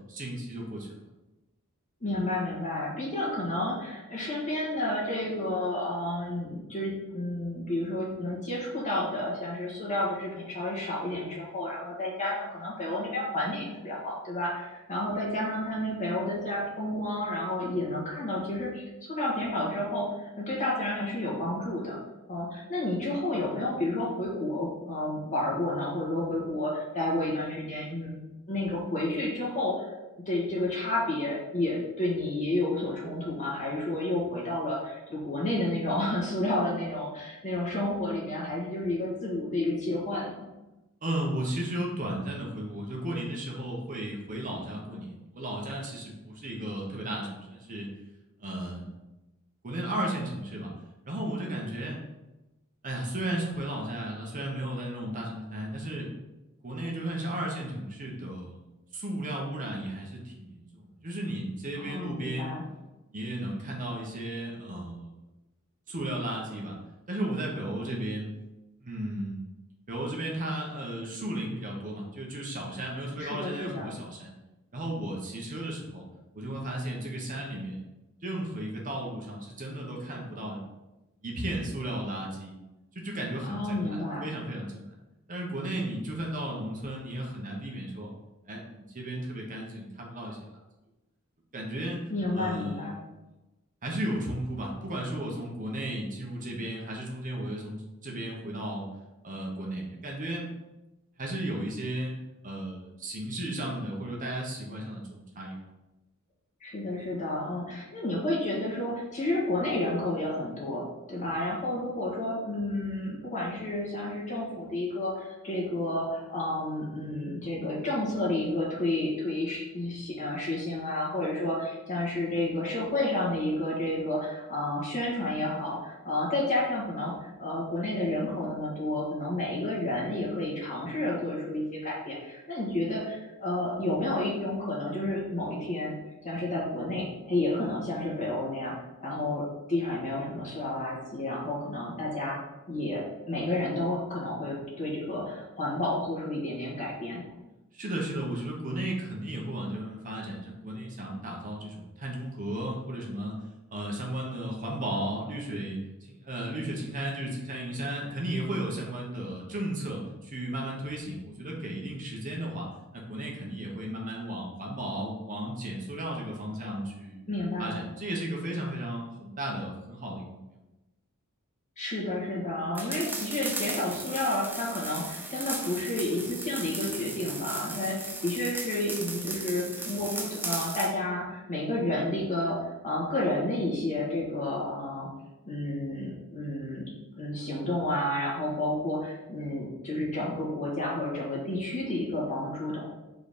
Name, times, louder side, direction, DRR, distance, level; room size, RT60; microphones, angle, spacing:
voice 1, 0.1-0.9 41.0-47.9 48.4-48.9 49.6-50.7 51.1-52.0 52.8-56.1 56.6-58.6 58.9-62.5 63.1-65.1 65.9-66.8 67.1-68.3 68.8-69.4 69.9-74.4 74.7-76.0 76.3-77.8 78.2-80.6 81.2-82.6 82.9-84.8 85.3-88.1 88.4-90.5 91.5-92.0 92.3-93.1 93.8-98.8 99.2-100.5 101.2-102.1 102.4-105.6 147.7-153.3 153.7-155.8 156.1-167.2 167.6-170.4, right 1 dB, 40° right, -1 dB, 1.2 m, -34 dB
voice 2, 2.0-18.8 19.1-20.1 20.4-22.0 22.3-28.2 28.5-29.9 30.3-40.4 61.7-62.6 73.2-74.0 83.5-84.3 92.1-93.0 106.6-135.9 136.2-138.7 139.0-142.4 142.7-147.2 167.3-167.8 171.8-182.6 182.8-185.1 185.5-186.9 187.2-192.9, left 1 dB, 35° left, -4 dB, 1.9 m, -31 dB
sound 1, 172.7-180.9, right 3 dB, 10° right, 0.6 m, -36 dB
4.8 x 4.0 x 5.0 m, 1.0 s
head